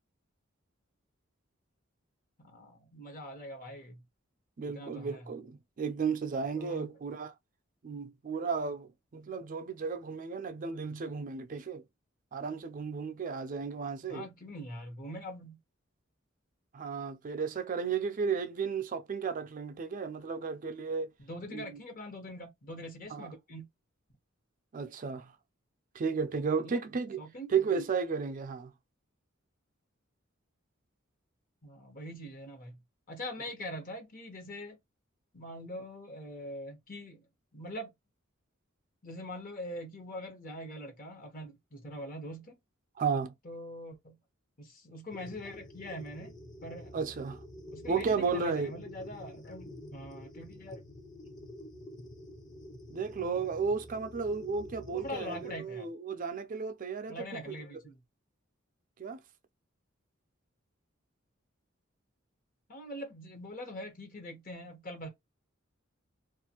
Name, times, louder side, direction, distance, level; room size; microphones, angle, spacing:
voice 1, 2.4-4.0 4.7-5.3 6.6-6.9 14.1-15.6 21.2-23.7 26.6-26.8 27.2-27.5 31.6-32.8 33.1-34.8 35.3-37.2 37.5-37.9 39.0-42.6 43.4-44.2 44.6-47.0 47.7-50.8 54.9-55.9 57.1-58.0 62.7-65.1, left 1 dB, 45° left, 1.0 m, -43 dB
voice 2, 4.6-7.3 7.8-11.8 12.3-14.3 16.7-21.1 21.5-21.8 23.1-23.3 24.7-25.3 25.9-27.2 27.5-28.7 43.0-43.3 46.9-47.4 47.9-48.7 52.9-57.5 59.0-59.2, right 5 dB, 40° right, 0.4 m, -34 dB
sound 1, 45.1-55.6, left 1 dB, 20° left, 0.6 m, -48 dB
2.5 x 2.4 x 2.8 m
head